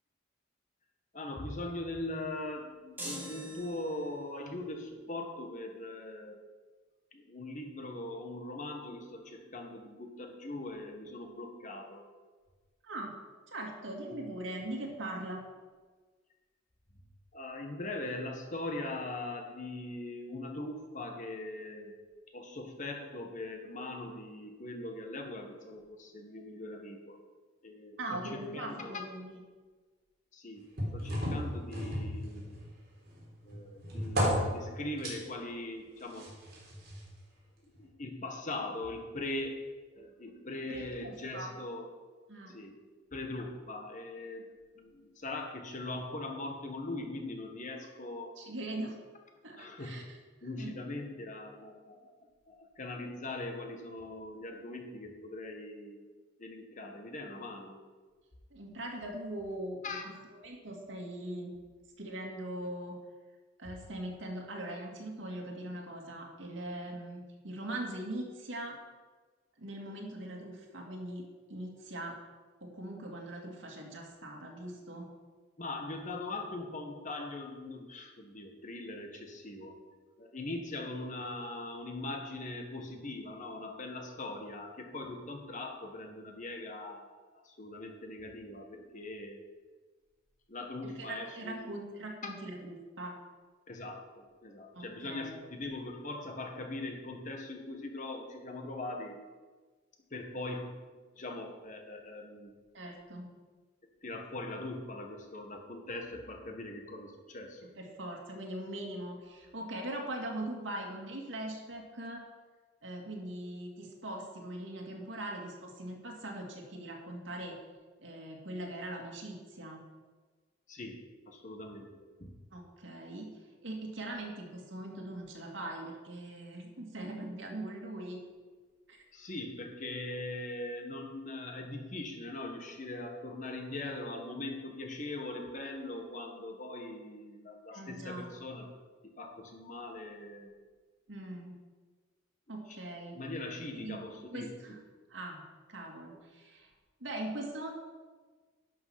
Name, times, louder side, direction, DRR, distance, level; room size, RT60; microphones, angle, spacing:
voice 1, 1.1-6.4 7.1-12.0 14.1-14.2 17.3-21.9 22.3-27.2 27.6-29.0 30.3-32.5 33.4-36.3 37.8-39.6 39.9-42.0 42.5-42.8 43.1-44.5 44.7-48.3 49.6-50.0 50.4-52.1 52.5-56.0 56.4-57.8 59.8-60.2 75.6-79.8 80.2-89.4 90.5-91.7 93.7-99.2 100.1-100.7 101.2-102.5 104.0-107.7 120.7-121.9 122.2-122.3 129.1-138.8 139.2-140.5 142.7-142.8 143.1-144.8, left 2 dB, 40° left, 3 dB, 1.5 m, -41 dB
sound 1, 3.0-4.3, right 1 dB, 10° right, 2.1 m, -43 dB
voice 2, 13.5-15.4 28.0-29.4 31.5-31.6 40.7-41.5 42.3-42.6 48.4-49.0 49.4-50.0 50.6-50.7 58.5-59.8 60.4-61.5 62.0-63.0 63.6-68.8 69.6-71.2 71.5-72.2 72.6-75.1 90.8-93.1 94.7-95.5 102.7-103.3 107.8-112.2 112.8-117.6 118.0-119.8 122.5-128.2 128.9-129.0 137.7-138.3 141.1-141.5 142.5-143.2 143.7-144.0 144.3-144.8 145.1-146.7 147.0-147.7, right 1 dB, 85° right, 0 dB, 2.1 m, -41 dB
sound 2, 30.8-32.8 33.2-35.1 36.2-37.0 37.7-37.8, equal, 55° right, 3.6 m, -33 dB
11.0 x 5.9 x 5.9 m, 1.4 s
head